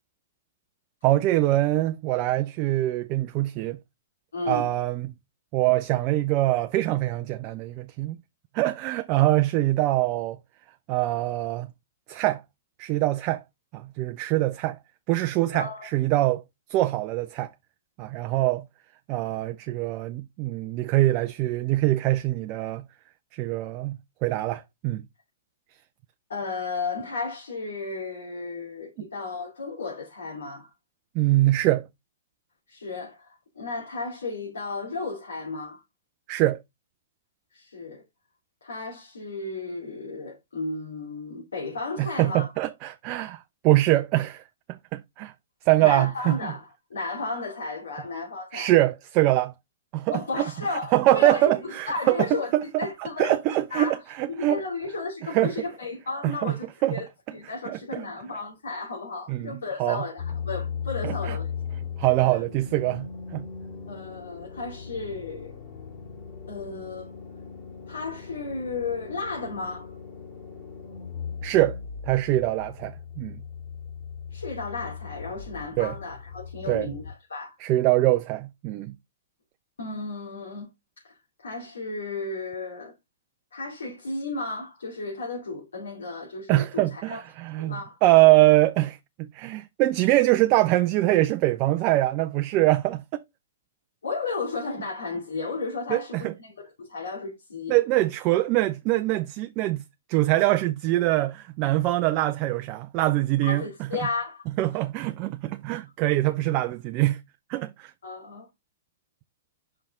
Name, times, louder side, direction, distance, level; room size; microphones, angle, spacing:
voice 1, 1.0-3.8 4.5-5.1 5.5-8.2 8.5-10.4 10.9-11.7 12.1-12.4 12.8-13.4 13.7-14.8 15.1-16.4 16.7-17.5 18.0-18.7 19.1-22.8 23.3-25.1 31.1-31.9 36.3-36.6 42.0-45.3 45.6-46.5 48.5-49.5 49.9-50.5 50.9-54.6 55.2-55.5 56.2-56.6 56.8-57.0 57.7-58.0 59.3-60.0 61.0-61.4 62.0-63.4 71.4-71.8 72.0-73.4 75.8-75.9 76.7-76.9 77.6-79.0 86.5-93.2 95.9-96.3 97.7-99.8 100.1-103.9 104.6-107.2 107.5-107.9, right 16 dB, 40° right, 0.4 m, -24 dB
voice 2, 4.3-4.7 15.5-15.9 26.3-30.7 32.7-35.8 37.5-38.0 38.6-42.5 45.8-48.7 50.1-52.5 52.8-53.4 53.7-54.0 54.3-57.0 57.3-61.5 62.3-62.4 63.9-65.6 66.5-67.1 67.9-69.9 74.3-77.5 79.8-80.7 81.0-81.1 81.4-82.9 83.5-87.2 87.6-88.0 94.0-97.8 103.5-104.4 108.0-108.5, left 3 dB, 85° left, 2.7 m, -34 dB
sound 1, 60.2-77.1, left 6 dB, 35° left, 2.2 m, -38 dB
5.7 x 5.6 x 3.6 m
hypercardioid pair, 125°, 0 cm